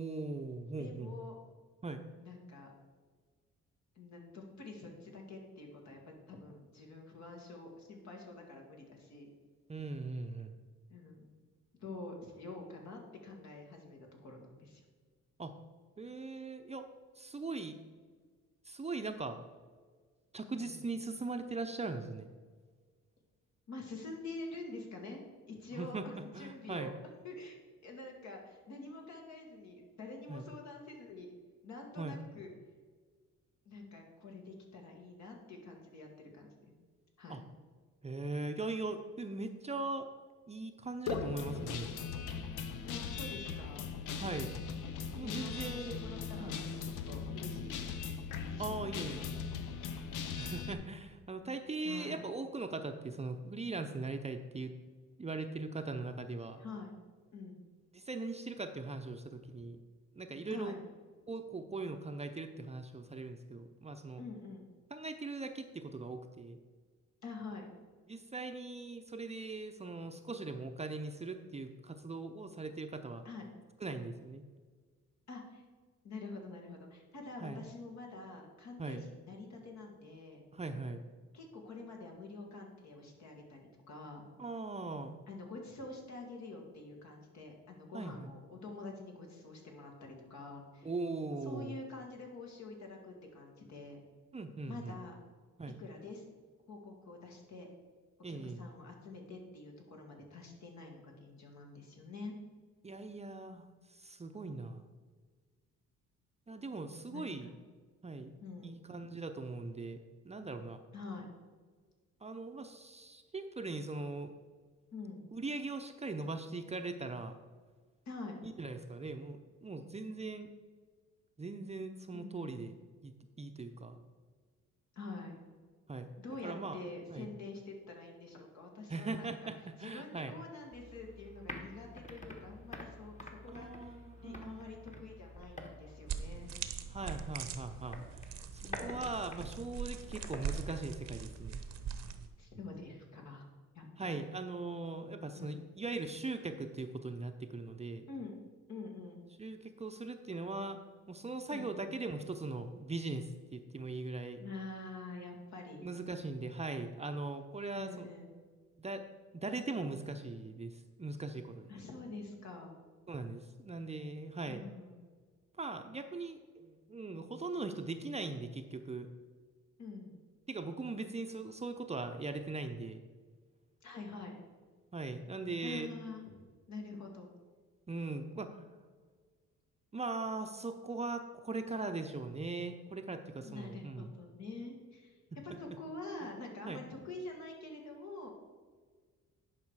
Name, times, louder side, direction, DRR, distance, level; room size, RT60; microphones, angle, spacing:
voice 1, 0.0-1.1 1.8-2.0 9.7-10.5 15.4-15.5 16.0-16.9 17.2-17.7 18.7-19.4 20.3-22.3 25.7-26.9 30.3-30.5 32.0-32.2 37.3-37.4 38.0-40.1 40.5-41.9 44.1-44.5 45.1-46.0 46.3-46.6 48.6-49.2 50.3-54.7 55.2-56.6 57.9-59.8 60.2-60.8 61.3-64.2 64.9-66.6 68.1-73.2 73.8-74.4 77.4-77.6 78.8-79.0 80.5-81.0 84.4-85.2 87.9-88.3 90.8-91.7 94.3-95.0 95.6-95.8 98.2-98.6 102.8-103.7 104.0-104.8 106.5-107.5 108.0-108.3 108.6-110.0 110.2-110.8 112.2-114.3 115.3-117.4 118.4-120.5 121.4-122.7 123.0-123.1 123.4-124.0 125.9-126.1 126.4-126.8 127.1-127.3 128.9-130.3 133.5-134.7 136.9-138.0 138.5-141.6 144.0-148.1 149.4-150.8 151.1-154.4 155.8-158.1 158.8-159.1 159.3-161.7 163.1-164.6 165.6-169.1 170.5-173.0 174.9-175.9 177.9-178.6 179.9-184.1 186.2-186.3 186.7-186.8, right 3 dB, 20° right, 7 dB, 0.6 m, -40 dB
voice 2, 0.8-1.4 2.2-2.7 4.0-9.3 10.9-11.3 11.7-14.8 20.5-20.9 23.7-25.2 25.5-26.9 27.2-27.6 27.8-31.3 31.6-32.5 33.7-36.5 37.2-37.4 42.9-43.9 45.2-47.9 48.5-49.3 51.8-52.2 56.6-56.9 57.3-57.7 60.5-60.8 64.2-64.7 67.2-67.7 73.2-73.5 75.3-75.6 76.0-80.4 81.3-84.2 85.3-90.9 91.4-94.0 94.7-95.2 95.8-96.2 96.7-97.7 98.3-102.3 107.1-107.5 108.4-108.8 110.9-111.3 114.9-115.3 118.1-118.4 122.1-122.6 124.9-125.4 126.2-129.5 129.8-136.5 138.6-139.1 142.4-143.5 143.7-144.1 145.4-145.7 148.1-148.3 148.7-149.2 151.5-151.9 154.4-155.8 157.8-158.3 161.7-162.7 164.5-165.0 169.8-170.2 173.8-174.4 175.6-176.2 176.7-177.3 183.4-185.1 185.4-188.3, left 3 dB, 65° left, 1 dB, 2.0 m, -47 dB
Guitar, 41.1-50.7, left 6 dB, 85° left, 0.7 m, -39 dB
sound 1, 130.7-142.1, left 2 dB, 25° left, 1.3 m, -49 dB
sound 2, 136.1-142.3, right 8 dB, 65° right, 0.8 m, -42 dB
10.5 x 5.0 x 4.8 m, 1.5 s
cardioid pair, 90°, 30 cm